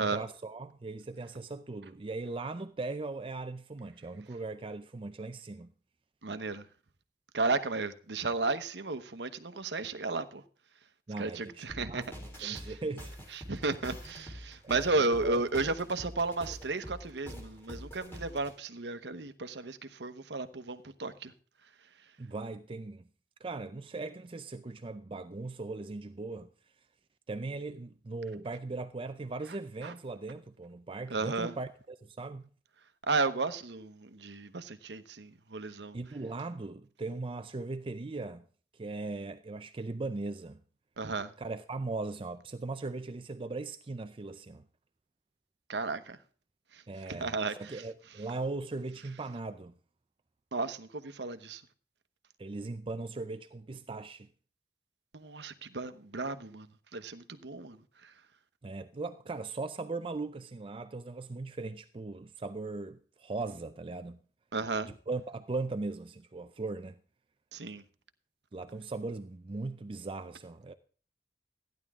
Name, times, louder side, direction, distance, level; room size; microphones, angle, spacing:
voice 1, 0.0-5.7 11.1-12.1 12.4-13.3 14.6-15.4 22.2-23.0 23.4-26.5 27.3-32.4 35.9-38.4 38.7-40.6 41.4-44.6 46.9-47.3 47.6-49.7 52.4-54.3 58.6-64.2 64.9-67.0 68.5-70.7, right 3 dB, 30° right, 0.5 m, -39 dB
voice 2, 6.2-6.7 7.3-10.4 11.2-12.0 12.4-12.6 13.3-21.3 29.8-29.9 31.1-31.5 33.0-36.0 41.0-41.3 45.7-46.2 46.7-47.8 50.5-51.6 55.1-56.7 56.9-58.1 64.5-64.9 67.5-67.8, right 3 dB, 75° right, 1.0 m, -34 dB
sound 1, 11.7-18.5, equal, 15° left, 3.8 m, -46 dB
14.5 x 10.5 x 3.6 m
head